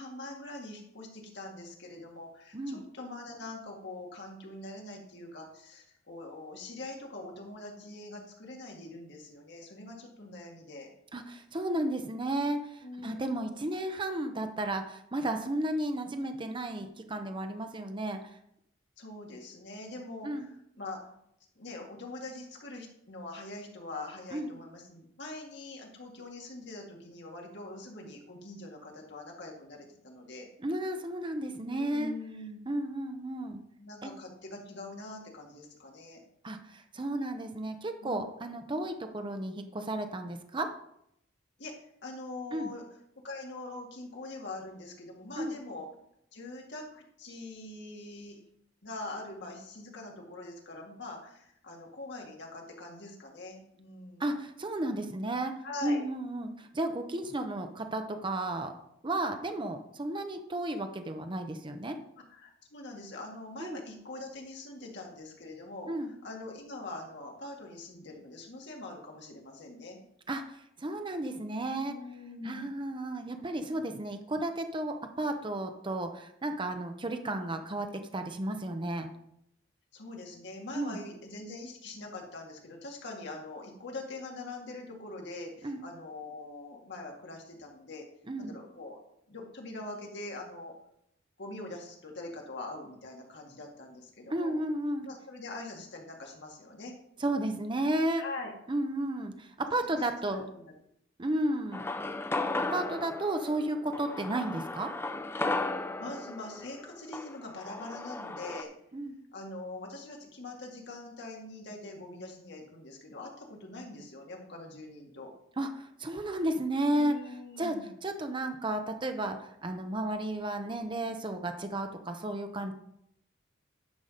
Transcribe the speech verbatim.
はんまえぐらいに引っ越してきたんですけれども、ちょっとまだなんかこう環境になれないっていうか、お知り合いとかお友達が作れないでいるんですよね。それがちょっと悩みで。あ、そうなんですね。あ、でもいちねんはんだったら、まだそんなに馴染めてない期間ではありますよね。そうですね。でも、うん、まあ、ね、お友達作るのは早い人は早いとうん。思います。前に東京に住んでた時には割とすぐにご近所の方とは仲良くなれてたので、ああ、そうなんですうね。ん、うんうんうん。なんかえ、勝手が違うなって感じですかね。あ、そうなんですね。結構、あの、遠いところに引っ越されたんですか？いえ、あのうん、ー都会の近郊ではあるんですけども、まあでうん。も、住宅地がある、まあ、静かなところですから、まあ、あの郊外の田舎って感じですかね。うん、あ、そうなんですね。うんうはい。んうん。じゃあ、ご近所の方とかは、でも、そんなに遠いわけではないですよね？あ、そうなんです。あの前はうん、一戸建てに住んでたんですけれども、うん。あの今はあのアパートに住んでるので、そのせいもあるかもしれませんね。あ、そうなんですうね。ん、ああ、やっぱりそうですね。一戸建てとアパートと、なんかあの、距離感が変わってきたりしますよね。そうですね。前はうん、全然意識しなかったんですけど、確かにあの一戸建てが並んでるところで、うん、あの前は暮らしてたので、うん。なんだろう、こうど扉を開けてあのゴミを出すと誰かとは会うみたいな感じだったんですけどうんうも、んうん。まあ、それで挨拶したりなんかしますよね。そうですね。はい。うんうん。アパートだ少しずつ慣れそうにとなる。うん。アパートだとそういうことってないんですか？まず、まあ、生活リズムがバラバラなので、うん。あの、私は決まった時間帯に大体ゴミ出しには行くんですけど、会ったことないんですよね、他の住人と。あ、そうなんですうね。じゃあ、ーん。ちょっとなんか、例えば、あの、周りは年齢層が違うとか、そういう感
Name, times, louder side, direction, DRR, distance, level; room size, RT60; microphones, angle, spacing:
voice 1, 0.0-10.9 12.8-13.6 19.0-21.0 21.5-30.5 31.6-32.6 33.8-36.2 38.0-38.2 41.6-42.9 43.2-45.9 46.3-48.4 48.8-54.2 55.6-56.0 62.3-70.0 71.7-72.7 79.9-88.0 88.4-89.0 89.3-90.7 91.4-94.6 95.0-96.9 98.2-98.5 99.7-100.6 106.0-108.7 109.3-115.3 116.9-117.9, left 2 dB, 60° left, 0 dB, 2.2 m, -43 dB
voice 2, 11.1-18.2 20.2-20.5 24.3-24.5 30.6-32.1 32.7-33.6 34.0-34.1 36.4-40.7 42.5-42.7 45.4-45.6 54.2-58.8 59.0-62.0 63.6-63.8 65.9-66.1 70.3-71.9 72.4-79.1 80.7-81.0 85.6-85.8 88.3-88.5 94.3-95.1 97.2-98.2 98.7-100.5 101.2-101.9 102.7-104.9 108.9-109.2 115.6-117.2 117.6-122.7, right 1 dB, 25° right, 6 dB, 0.7 m, -33 dB
sound 1, 101.7-108.6, left 2 dB, 10° left, 0.5 m, -35 dB
10.5 x 5.9 x 5.1 m, 0.76 s
head